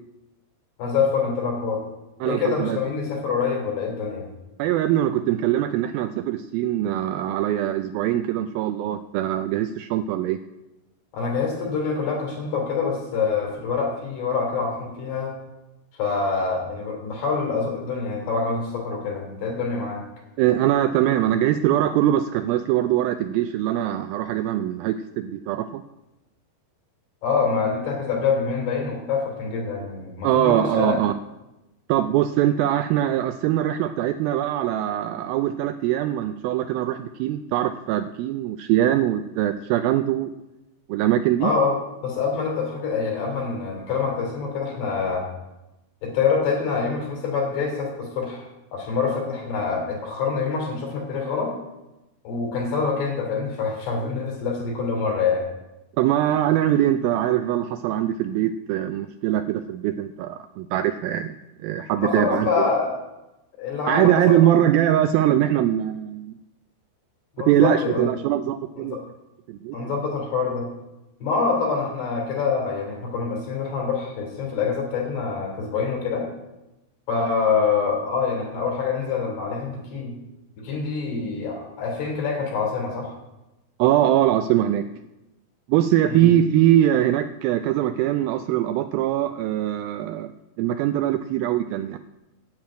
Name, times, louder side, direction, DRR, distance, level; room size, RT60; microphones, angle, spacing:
voice 1, 0.8-1.8 2.2-4.3 11.1-15.3 16.0-20.0 27.2-31.0 41.4-41.8 42.0-45.3 46.0-51.5 52.2-55.5 62.0-63.0 63.6-64.4 67.4-68.1 68.8-69.0 69.7-70.7 71.2-76.3 77.1-80.1 80.6-83.1 86.1-86.3, left 5 dB, 80° left, 0 dB, 4.9 m, -25 dB
voice 2, 2.2-2.8 4.6-10.4 20.4-25.8 30.2-31.1 31.9-40.3 40.9-41.5 56.0-61.4 61.6-62.7 63.9-66.4 67.5-69.0 69.5-69.8 83.8-84.8 85.7-90.3 90.6-92.0, right 12 dB, 85° right, 9 dB, 2.1 m, -22 dB
10.5 x 7.3 x 8.8 m, 0.99 s
omnidirectional pair, 4.6 m